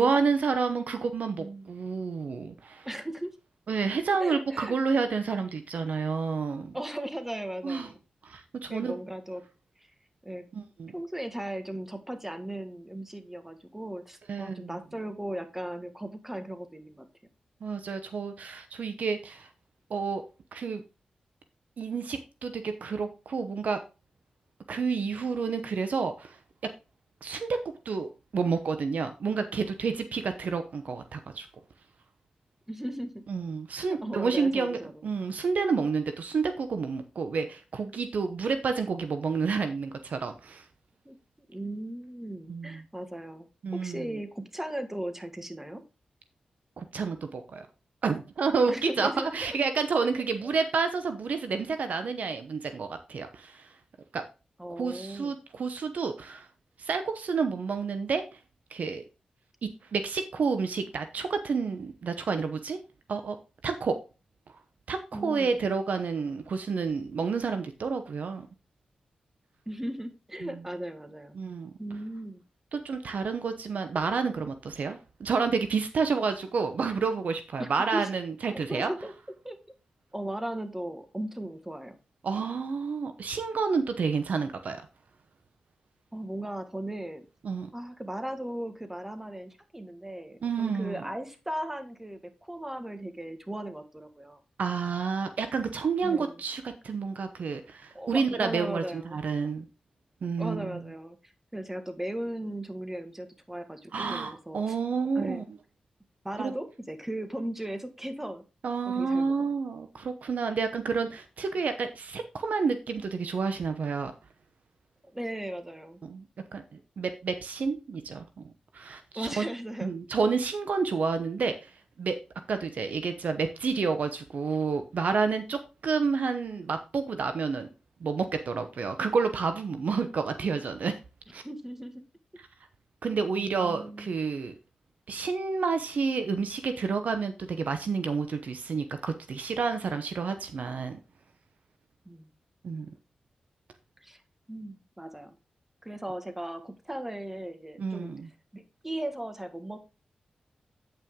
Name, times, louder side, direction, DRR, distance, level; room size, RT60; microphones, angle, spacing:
voice 1, 0.0-2.9 3.7-6.7 7.6-7.9 8.2-8.9 10.5-10.9 14.3-14.7 17.6-19.5 19.9-20.2 20.5-20.8 21.8-23.8 24.7-26.4 27.2-27.6 27.8-31.5 33.3-40.6 42.5-42.8 43.6-44.1 46.8-47.7 48.0-53.6 54.1-54.2 54.8-56.5 56.8-58.2 58.7-59.0 59.9-62.8 63.1-63.4 63.6-64.0 64.9-68.5 70.4-70.6 71.3-71.7 72.7-78.9 82.2-84.8 87.4-87.7 90.4-91.0 94.6-99.7 100.2-100.8 103.9-105.4 106.4-106.5 108.6-114.1 116.0-116.2 116.5-118.2 118.7-119.5 119.8-121.5 122.0-122.2 122.5-127.7 128.0-131.0 131.3-131.4 133.0-134.5 135.1-141.0 142.6-142.9 147.8-148.3, right 5 dB, 75° right, 8 dB, 0.8 m, -29 dB
voice 2, 1.4-1.7 2.8-3.3 4.2-5.0 6.7-8.0 8.7-9.4 9.8-9.9 10.2-10.5 10.9-17.1 32.7-33.3 33.9-35.0 41.0-41.2 41.5-43.5 43.7-45.8 48.7-49.3 49.9-50.3 54.6-55.3 65.1-65.6 69.6-71.3 71.8-72.4 77.6-78.1 78.5-79.1 79.4-79.6 80.1-82.0 86.1-87.2 87.7-94.4 96.0-96.4 97.9-99.2 100.4-101.2 101.5-104.8 105.1-105.4 106.2-108.4 108.9-109.5 115.1-116.0 119.1-120.0 131.4-132.0 133.3-134.3 142.0-142.3 144.0-144.2 144.5-145.3 145.8-148.1 148.5-149.8, right 1 dB, 10° right, 7 dB, 1.7 m, -37 dB
8.9 x 5.6 x 3.7 m, 0.30 s
cardioid pair, 45°, 3 cm